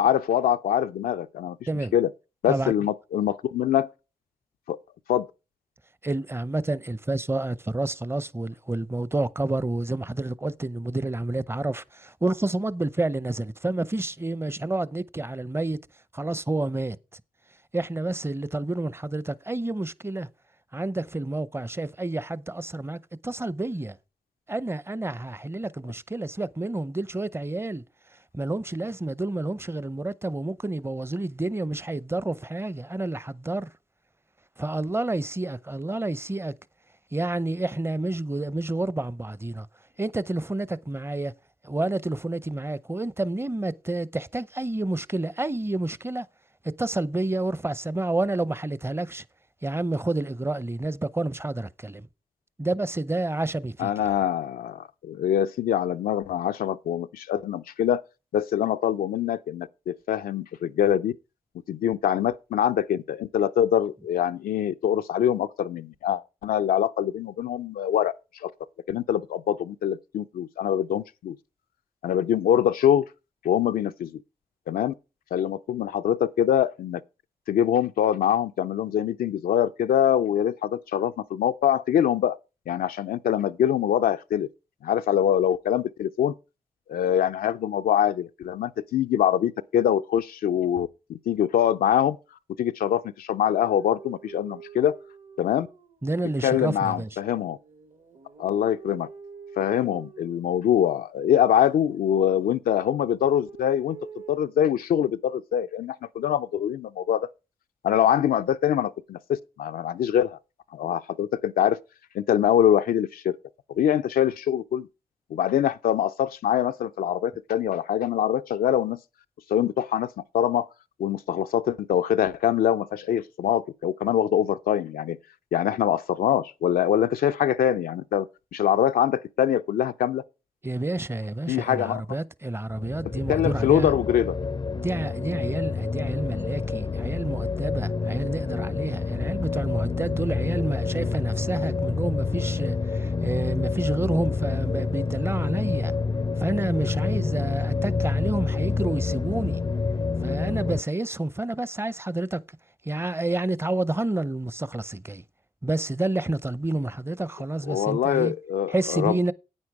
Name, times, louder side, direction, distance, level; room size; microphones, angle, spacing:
voice 1, 0.0-1.6 1.9-2.1 2.4-3.9 4.7-4.8 5.1-5.3 53.8-58.0 58.3-61.1 61.7-68.1 68.4-68.5 68.9-71.4 72.0-73.0 73.4-74.2 74.7-74.9 75.3-77.0 77.5-82.4 82.7-84.5 84.8-86.3 86.9-92.2 92.6-95.0 95.4-95.7 96.4-97.6 98.4-99.1 99.6-104.0 104.3-107.3 107.8-110.4 110.7-111.8 112.1-113.3 113.7-114.9 115.3-119.0 119.5-120.1 120.3-120.7 121.0-125.2 125.5-128.3 128.5-130.2 131.5-132.0 133.3-134.4 157.7-159.2, left 10 dB, 90° left, 0.4 m, -24 dB
voice 2, 6.0-15.8 16.1-17.2 17.7-20.3 20.7-24.0 24.5-27.8 28.3-33.7 34.6-36.5 37.1-39.7 40.0-41.3 41.6-46.3 46.8-49.2 49.6-52.1 52.6-53.9 96.0-97.2 130.6-133.9 134.7-145.9 146.3-149.6 150.1-152.4 152.8-155.2 155.6-158.3 158.7-159.3, right 2 dB, 15° right, 0.6 m, -29 dB
sound 1, 93.5-96.4 96.9-101.1 101.6-102.5 102.8-104.4, right 6 dB, 60° right, 1.6 m, -46 dB
sound 2, 132.7-150.8, left 4 dB, 30° left, 0.4 m, -28 dB
9.6 x 8.6 x 4.7 m
cardioid pair, 40°, 15 cm